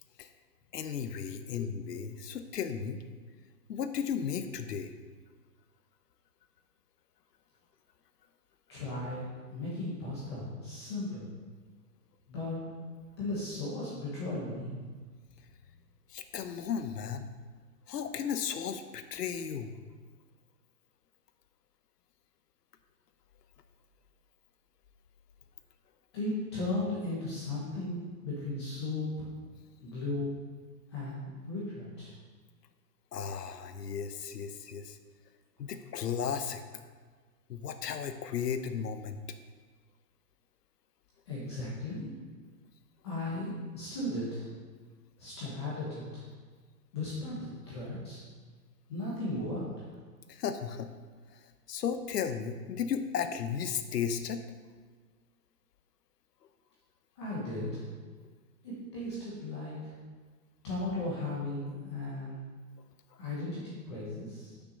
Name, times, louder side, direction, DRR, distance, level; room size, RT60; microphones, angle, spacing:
voice 1, 0.7-3.0 3.7-4.9 16.1-17.3 17.9-19.8 33.1-35.0 35.6-36.6 37.5-39.2 50.3-50.9 51.3-51.4 51.7-54.4, left 7 dB, 75° left, 9 dB, 0.8 m, -35 dB
voice 2, 8.7-11.2 12.3-12.6 13.2-14.9 26.1-29.3 29.8-30.3 30.9-32.1 41.3-42.1 43.0-44.5 45.2-46.3 46.9-48.2 48.9-49.9 57.2-57.8 58.6-59.9 60.6-62.4 63.2-64.6, left 2 dB, 15° left, -8 dB, 1.0 m, -36 dB
6.9 x 6.0 x 5.2 m, 1.5 s
hypercardioid pair, 175°, 49 cm